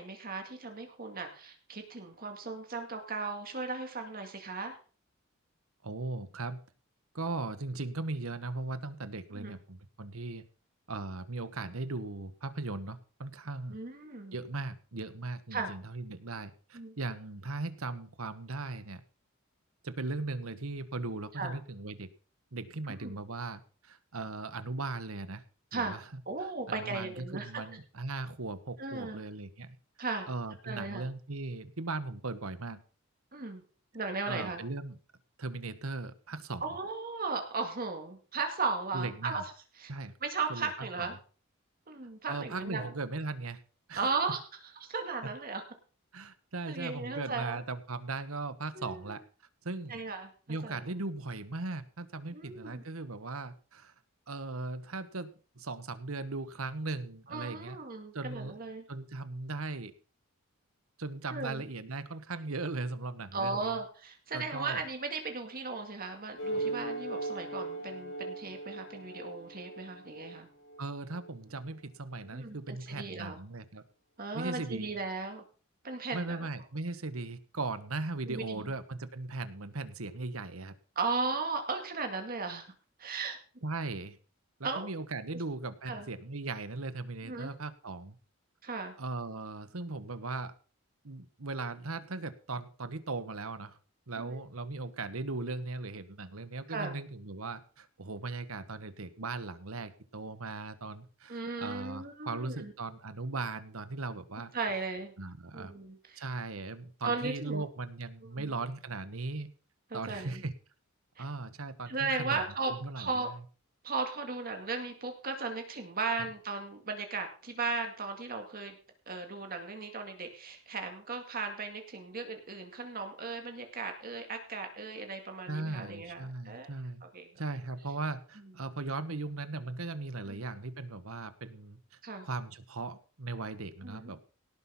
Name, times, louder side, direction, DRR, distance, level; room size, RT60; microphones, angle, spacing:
voice 1, 0.0-4.8 9.3-9.5 13.7-14.3 15.5-15.7 16.7-17.0 21.4-21.5 23.0-23.2 25.7-26.0 26.3-27.5 28.8-29.2 30.0-30.3 30.6-31.1 33.3-33.6 33.9-34.6 36.6-39.4 39.8-39.9 40.2-41.2 41.9-43.0 44.0-44.4 44.8-45.6 46.7-47.6 48.7-49.1 49.9-50.3 50.6-50.8 52.3-52.8 57.3-58.8 61.3-61.6 63.3-70.5 72.3-73.4 74.2-75.4 75.8-76.5 78.3-78.7 81.0-82.7 83.0-83.4 84.6-84.9 85.3-85.4 85.9-86.1 87.2-87.5 88.6-88.9 94.2-94.4 96.7-96.9 101.3-102.7 104.5-105.1 105.5-106.2 107.0-107.6 108.3-108.5 109.9-110.4 111.2-111.3 111.9-113.3 113.8-118.8 119.1-126.7 127.1-127.3 130.3-130.4 132.0-132.3 133.8-134.1, right 4 dB, 45° right, 5 dB, 2.1 m, -36 dB
voice 2, 5.8-6.6 7.1-10.4 10.9-13.8 14.3-19.0 19.8-22.1 22.5-25.4 25.7-26.2 26.7-29.8 30.3-32.8 34.3-35.0 35.4-36.6 38.9-39.4 39.9-40.1 40.5-40.7 41.0-41.1 42.3-43.6 43.9-44.1 46.1-49.2 49.6-50.0 50.5-53.9 54.3-55.3 55.5-57.8 58.1-58.6 58.9-59.9 61.0-63.8 64.3-64.8 70.8-73.8 74.3-74.9 76.1-80.7 83.6-84.2 84.6-88.2 89.0-90.5 91.0-93.8 94.1-104.5 105.2-105.7 106.2-109.5 109.9-110.5 111.2-113.3 125.5-127.0 127.4-134.2, right 3 dB, 90° right, 13 dB, 1.3 m, -38 dB
sound 1, 66.4-71.3, right 2 dB, 60° left, 3.9 m, -39 dB
17.5 x 6.1 x 5.6 m, 0.38 s
head